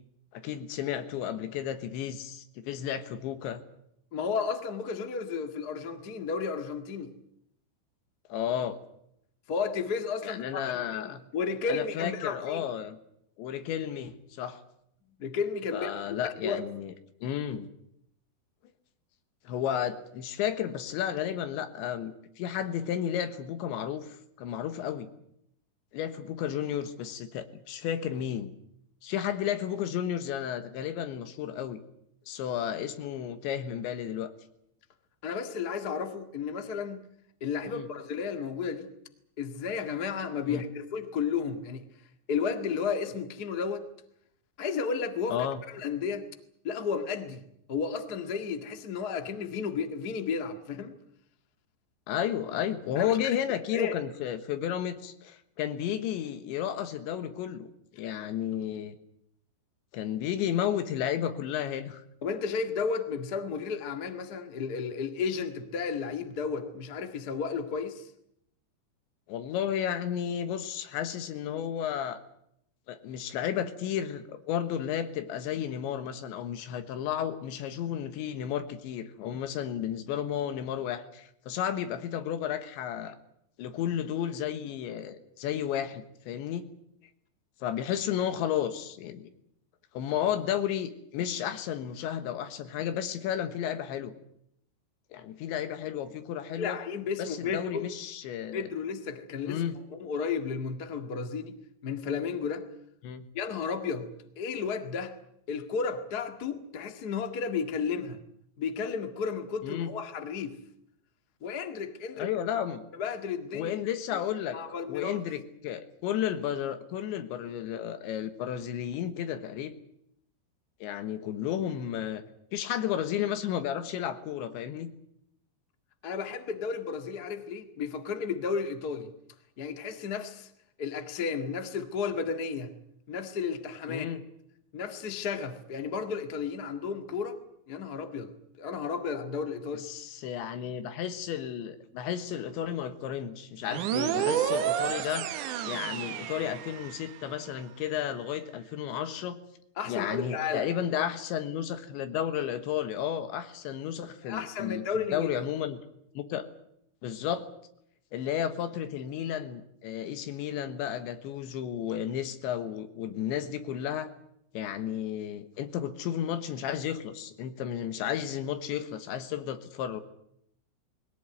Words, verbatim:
اكيد سمعته قبل كده، تيفيز تيفيز لعب في بوكا. ما هو اصلا بوكا جونيورز في الارجنتين، دوري ارجنتيني. اه فهو تيفيز اصلا يعني انا انا وريكيلمي كان فاكر بيلعب فيه. اه وريكيلمي صح. ريكيلمي كان بيلعب فلا فيه وقت. يعني امم هو مش فاكر، بس لا غالبا لا. أم، في حد تاني لعب في بوكا معروف، كان معروف قوي، لعب في بوكا جونيورز بس تا- مش فاكر مين. بس في حد لعب في بوكا جونيورز انا غالبا مشهور قوي، بس هو اسمه تايه من بالي دلوقتي. انا بس اللي عايز اعرفه ان مثلا اللعيبه امم البرازيليه الموجوده دي ازاي يا جماعه ما امم بيحترفوش كلهم يعني. الواد اللي هو اسمه كينو دوت، عايز اقول لك وهو في نادي اه بيعمل الانديه، لا هو مأدي. هو اصلا زي تحس ان هو اكن فينو بي... فيني بيلعب، فاهم؟ ايوه ايوه، انا وهو مش جه عارف هنا كينو كان ازاي. في في بيراميدز، كان بيجي يرقص الدوري كله يعني، كان بيجي يموت اللعيبه كلها هنا. طب انت شايف دوت بسبب مدير الاعمال مثلا، ال... ال... الايجنت بتاع اللعيب دوت مش عارف يسوق له كويس؟ والله يعني بص، حاسس ان هو مش لعيبه كتير برضه اللي هي بتبقى زي نيمار مثلا، او مش هيطلعوا، مش هيشوفوا ان في نيمار كتير، هم مثلا بالنسبه لهم هو نيمار واحد، فصعب يبقى في تجربه ناجحه لكل دول زي زي واحد، فاهمني؟ فبيحسوا ان هو خلاص يعني، هم اه الدوري مش احسن مشاهده واحسن حاجه، بس فعلا في لعيبه حلوه، يعني في لعيبه حلوه وفي كره في حلوه، لعيب اسمه بس الدوري بيدرو. مش. بيدرو لسه ك- كان لسه امم مضموم قريب للمنتخب البرازيلي من فلامينجو ده. يا نهار ابيض، ايه الواد ده! الكرة بتاعته تحس ان هو كده بيكلمها، بيكلم الكرة من كتر ما امم هو حريف. واندريك اندريك ايوه لا، بهدل الدنيا وان لسه هقول لك، مع بالميراس. واندريك، كل البر... كل البر... البرازيليين كده تقريبا، يعني كلهم، مفيش حد برازيلي مثلا ما بيعرفش يلعب كوره، فاهمني؟ انا بحب الدوري البرازيلي، عارف ليه؟ بيفكرني بالدوري الايطالي. يعني تحس نفس الاجسام، نفس القوة البدنية، نفس الالتحامات، امم نفس الشغف. يعني برضو الايطاليين عندهم كورة، يا نهار ابيض، يا نهار ابيض على الدوري الايطالي. بس يعني بحس ال... بحس الايطالي ما يتقارنش، مش عارف ليه، بحس الايطالي ده، يعني الايطالي ألفين وستة مثلا كده لغايه ألفين وعشرة، احسن دوري في يعني العالم. تقريبا ده احسن نسخ للدوري الايطالي، اه احسن نسخ في ال- في احسن من ال- في الدوري الدوري الانجليزي. عموما. ممكن بالظبط، اللي هي فتره الميلان، آه، اي سي ميلان بقى، جاتوزو ونيستا و- والناس دي كلها، يعني انت كنت تشوف الماتش مش عايز يخلص، انت مش مش عايز الماتش يخلص، عايز تفضل تتفرج.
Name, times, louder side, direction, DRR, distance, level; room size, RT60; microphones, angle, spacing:
voice 1, 0.3-3.6 8.3-8.8 10.2-11.2 11.7-13.0 13.4-14.6 15.7-16.9 17.2-17.7 19.5-25.1 25.9-28.5 29.0-31.8 32.3-34.3 37.7-37.9 40.4-40.6 45.3-45.6 52.1-59.0 59.9-62.0 69.3-72.2 72.9-83.2 83.6-86.7 87.6-89.3 90.0-94.2 95.1-96.8 97.2-98.7 99.5-99.8 103.0-103.3 109.6-109.9 112.2-112.9 113.5-119.7 120.8-122.2 122.5-124.9 133.9-134.2 139.7-145.3 145.7-149.4 149.9-155.8 156.2-156.5 157.0-157.5 158.1-164.1 164.5-170.0, left 10 dB, 85° left, 10 dB, 3.7 m, -33 dB
voice 2, 4.1-7.1 9.5-12.6 15.2-15.9 16.2-16.6 35.2-37.0 37.4-38.9 39.4-41.8 42.3-43.8 44.6-46.3 46.6-47.4 47.7-50.9 52.9-53.1 53.7-53.9 62.2-68.1 96.6-97.9 98.5-99.6 99.9-101.5 101.8-102.6 103.3-104.1 104.4-105.1 105.5-108.2 108.6-110.6 111.4-112.3 112.9-113.7 114.1-114.2 114.5-115.2 126.0-129.1 129.6-130.5 130.8-132.7 133.1-134.1 134.7-137.4 137.7-138.3 138.6-139.9 149.8-150.7 154.2-155.3, left 5 dB, 60° left, 7 dB, 1.0 m, -33 dB
sound 1, 143.7-147.2, right 10 dB, 70° right, 1.9 m, -30 dB
21.5 x 18.0 x 9.4 m, 0.75 s
omnidirectional pair, 5.1 m